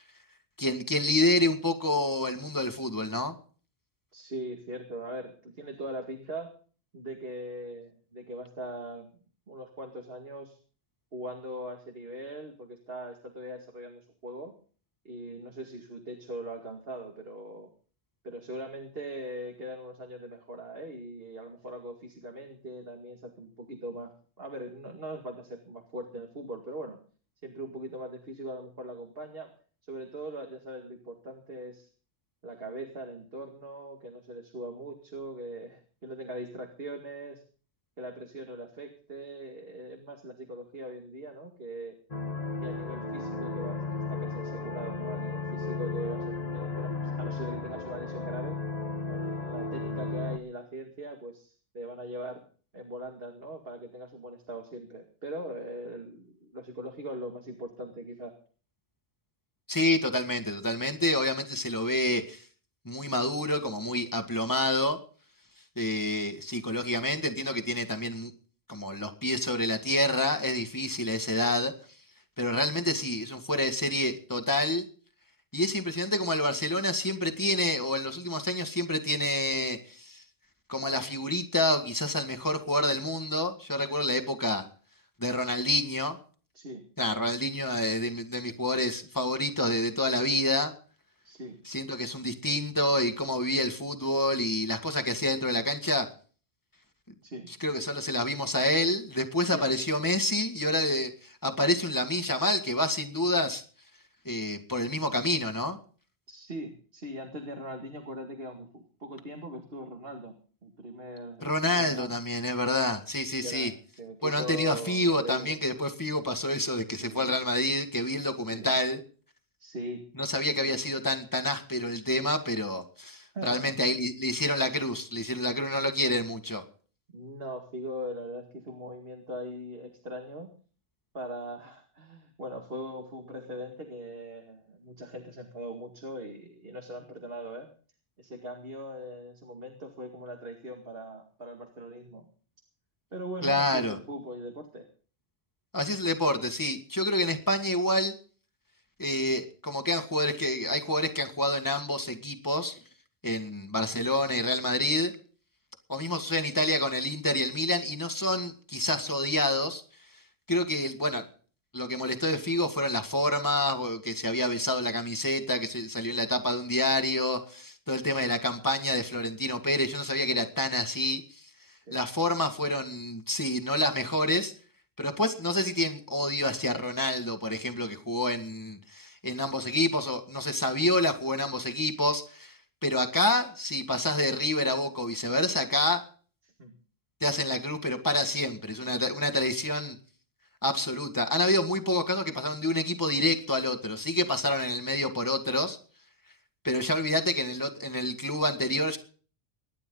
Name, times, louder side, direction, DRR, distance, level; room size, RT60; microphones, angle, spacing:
voice 1, 0.6-3.3 59.7-62.4 62.9-65.0 65.8-68.3 68.7-71.7 72.4-74.8 75.5-80.2 80.7-84.6 85.2-86.2 87.0-90.7 91.7-96.1 97.5-103.6 104.3-105.8 111.4-113.7 114.2-119.0 120.2-126.6 143.4-144.0 145.7-148.2 149.0-152.8 153.2-155.1 155.9-159.8 160.5-161.2 161.7-171.2 171.9-174.5 175.0-186.0 187.2-190.0 190.6-195.8 196.6-199.0, left 1 dB, 20° left, 6 dB, 1.8 m, -28 dB
voice 2, 4.1-6.5 6.9-9.1 9.5-10.6 11.1-14.5 15.0-17.7 18.2-27.0 27.4-29.5 29.9-31.9 32.4-37.4 38.0-42.0 42.6-43.8 44.1-48.6 49.1-52.4 52.7-58.3 86.5-86.9 91.2-91.6 97.2-97.5 99.4-99.7 106.3-110.4 110.6-112.1 113.4-115.6 117.0-117.3 118.3-118.8 119.6-120.1 120.6-120.7 123.3-123.8 127.1-130.5 131.1-137.7 138.2-142.3 143.1-144.9 171.9-172.0 186.6-186.7, right 1 dB, 65° right, 3 dB, 2.5 m, -40 dB
sound 1, 42.1-50.4, left 3 dB, 40° left, 1.1 m, -34 dB
24.0 x 11.5 x 3.9 m, 0.41 s
omnidirectional pair, 1.1 m